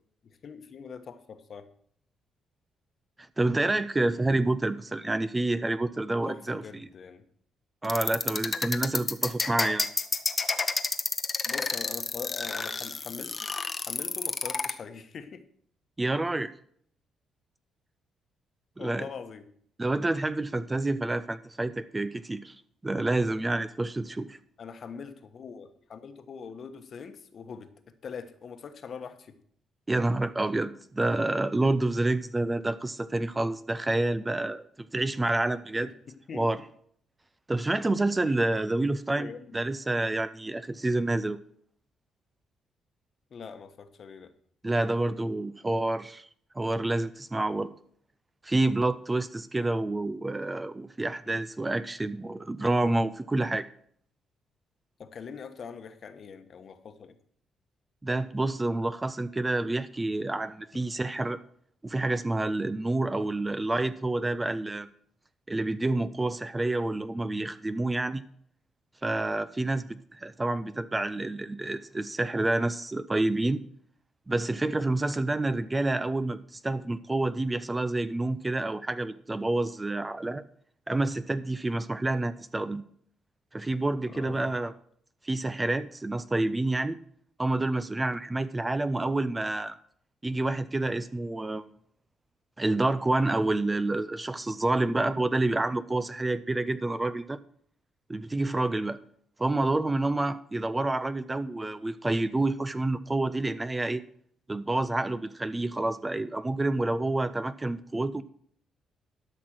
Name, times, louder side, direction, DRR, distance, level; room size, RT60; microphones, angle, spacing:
voice 1, 0.2-1.7 6.2-7.2 11.4-13.5 13.9-15.5 18.8-19.5 24.6-29.4 35.8-36.7 38.3-38.4 39.1-39.5 43.3-44.3 55.0-57.2 84.1-84.6, left 6 dB, 55° left, 9 dB, 1.1 m, -43 dB
voice 2, 3.2-6.6 7.8-9.9 16.0-16.5 18.8-19.1 19.8-22.6 22.8-24.4 29.9-35.9 36.3-36.6 37.5-41.4 44.6-46.3 46.6-47.7 48.4-53.7 58.0-61.4 61.8-64.9 65.5-68.2 69.0-73.6 74.3-80.4 80.9-82.8 83.5-84.7 85.2-87.0 87.4-89.8 90.2-91.7 92.6-97.4 98.1-99.0 99.4-104.0 104.5-108.2, right 2 dB, 20° right, 14 dB, 0.5 m, -28 dB
sound 1, 7.8-14.7, left 4 dB, 30° left, 0.9 m, -29 dB
12.0 x 6.0 x 6.3 m, 0.63 s
cardioid pair, 90°, 0 cm